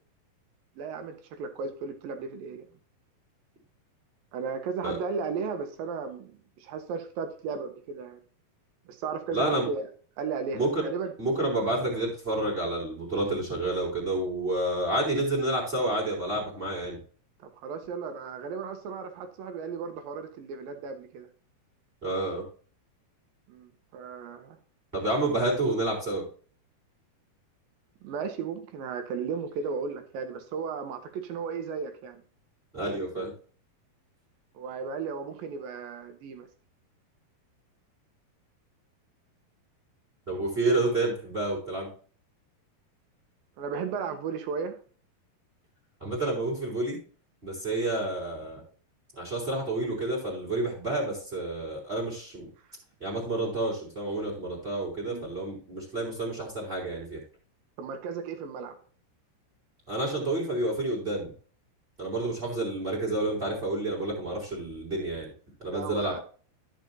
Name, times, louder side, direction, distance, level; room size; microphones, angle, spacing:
voice 1, 0.8-2.7 4.3-8.2 8.9-9.9 10.2-11.1 17.4-21.3 23.5-24.6 28.0-32.2 34.5-36.5 43.6-44.8 55.0-55.3 57.8-58.7 65.7-66.2, right 5 dB, 70° right, 2.8 m, -35 dB
voice 2, 9.3-9.7 10.5-10.8 11.2-17.0 22.0-22.4 24.9-26.2 32.7-33.3 40.3-41.9 46.0-47.0 47.4-48.6 49.2-52.5 53.0-57.2 59.9-61.3 62.0-65.3 65.6-66.2, right 2 dB, 15° right, 3.6 m, -29 dB
13.0 x 6.1 x 2.7 m
omnidirectional pair, 4.5 m